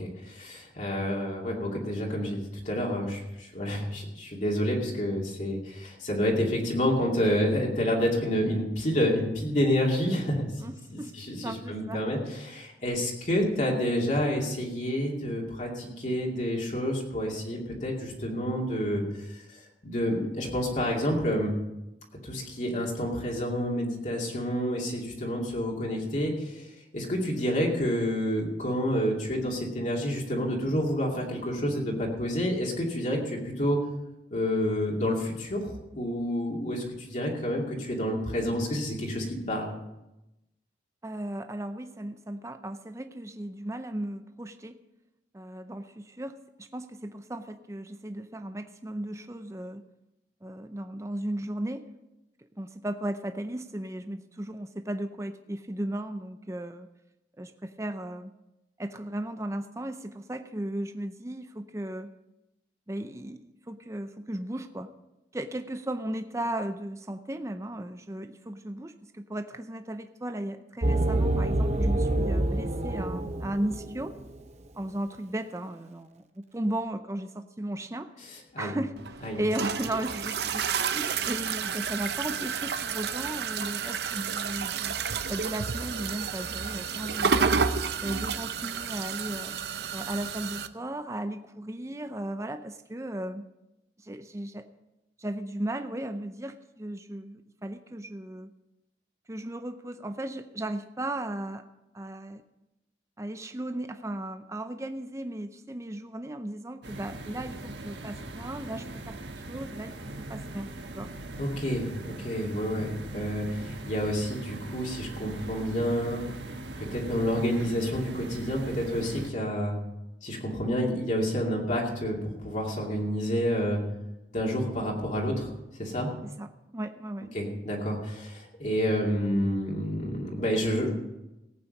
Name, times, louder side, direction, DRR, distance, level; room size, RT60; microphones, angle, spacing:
voice 1, 0.0-10.5 10.9-21.5 22.2-33.8 34.3-36.8 37.1-39.7 78.5-78.7 79.2-79.4 111.4-116.2 116.8-119.8 120.2-122.2 122.4-123.8 124.3-125.5 125.8-126.1 127.3-130.9, equal, 45° left, -2 dB, 2.5 m, -29 dB
voice 2, 10.6-11.1 11.4-12.0 41.0-44.8 45.3-49.8 50.4-51.9 52.6-56.9 57.4-58.3 58.8-62.1 62.9-64.9 65.3-74.1 74.8-78.1 78.6-84.9 85.3-87.5 88.0-89.6 89.9-93.4 94.0-94.7 95.2-98.5 99.3-101.7 101.9-102.4 103.2-109.2 109.5-110.7 110.9-111.1 126.4-127.3, right 1 dB, 15° right, 8 dB, 0.6 m, -36 dB
sound 1, 70.8-74.2, right 1 dB, 40° right, 0.9 m, -27 dB
sound 2, 79.0-90.7, right 6 dB, 65° right, 0.6 m, -30 dB
sound 3, 106.8-119.3, right 1 dB, 80° right, 1.3 m, -40 dB
17.5 x 8.7 x 5.3 m, 0.93 s
head